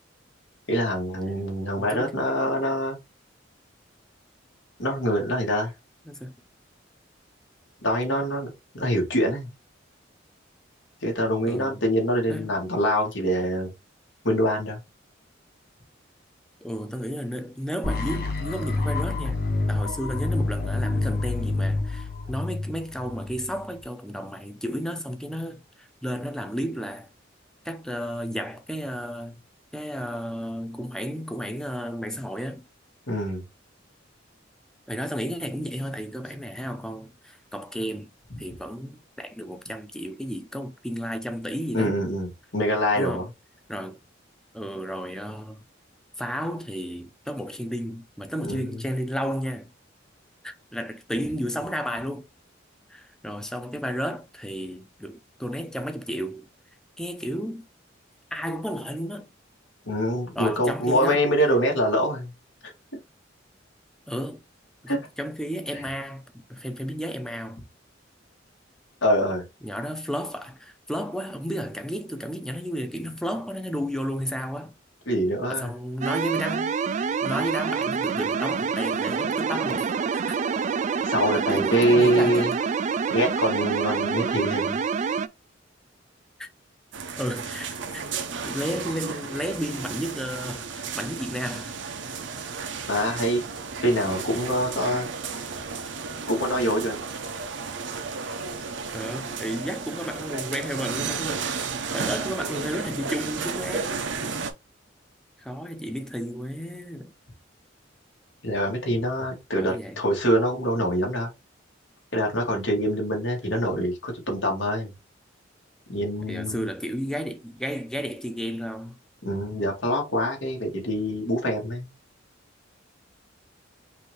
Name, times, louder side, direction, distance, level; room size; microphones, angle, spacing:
voice 1, 0.7-3.0 4.8-5.7 7.8-8.5 8.7-9.5 11.0-13.7 14.2-14.8 33.1-33.4 41.7-43.2 48.4-48.8 59.9-62.3 62.6-62.7 64.9-65.0 69.0-69.4 75.1-75.7 81.0-82.5 83.1-84.8 92.9-93.4 93.8-95.1 96.3-97.0 108.4-111.3 112.1-114.9 115.9-116.7 119.2-121.9, equal, 80° left, 2.0 m, -25 dB
voice 2, 1.8-2.2 6.1-6.3 11.4-11.8 12.3-12.5 16.6-19.4 19.7-27.1 27.6-29.4 29.7-32.6 34.9-38.1 38.4-42.0 43.0-43.3 43.7-44.0 44.5-45.6 46.2-49.7 50.4-52.3 52.9-56.5 57.0-57.7 58.3-59.3 60.4-61.2 64.1-64.4 64.8-66.2 66.5-67.6 69.6-74.8 75.5-80.2 81.3-82.5 86.4-86.5 87.2-88.0 88.4-91.7 98.9-101.4 101.9-104.1 105.4-107.1 109.5-110.0 116.2-119.0, equal, 5° left, 0.6 m, -32 dB
sound 1, 17.8-23.8, left 2 dB, 55° left, 0.9 m, -28 dB
sound 2, 76.0-85.3, right 6 dB, 40° right, 0.3 m, -27 dB
sound 3, 86.9-104.5, right 5 dB, 70° right, 0.7 m, -33 dB
5.5 x 2.7 x 3.1 m
head